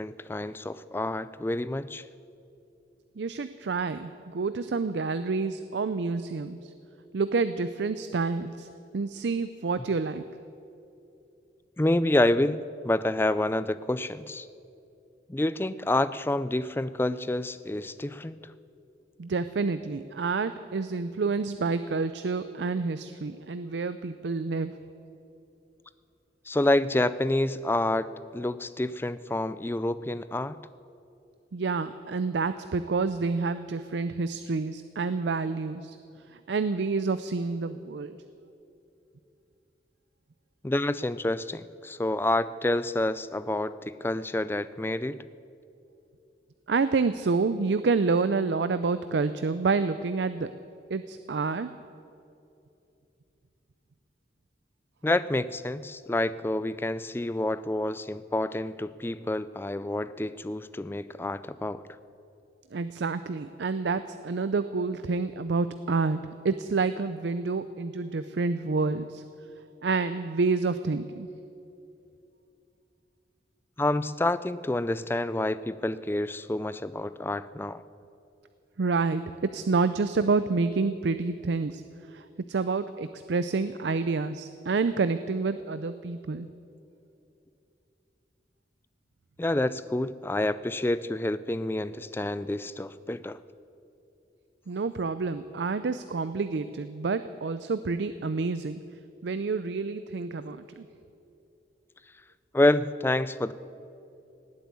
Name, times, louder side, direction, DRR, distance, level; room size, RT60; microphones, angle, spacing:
voice 1, 0.0-2.0 11.8-14.5 15.3-18.4 26.5-28.1 28.3-30.6 40.6-45.2 55.0-61.8 73.8-77.8 89.4-93.4 102.5-103.5, left 1 dB, 10° left, 15 dB, 0.3 m, -28 dB
voice 2, 3.2-6.7 7.1-8.7 8.9-10.3 19.2-24.7 31.5-36.0 36.3-38.2 46.7-50.5 50.9-51.7 62.7-69.2 69.8-71.3 78.8-81.8 82.1-86.5 94.7-98.8 99.2-100.9, right 4 dB, 80° right, 12 dB, 0.5 m, -28 dB
17.5 x 8.3 x 9.5 m, 2.7 s
head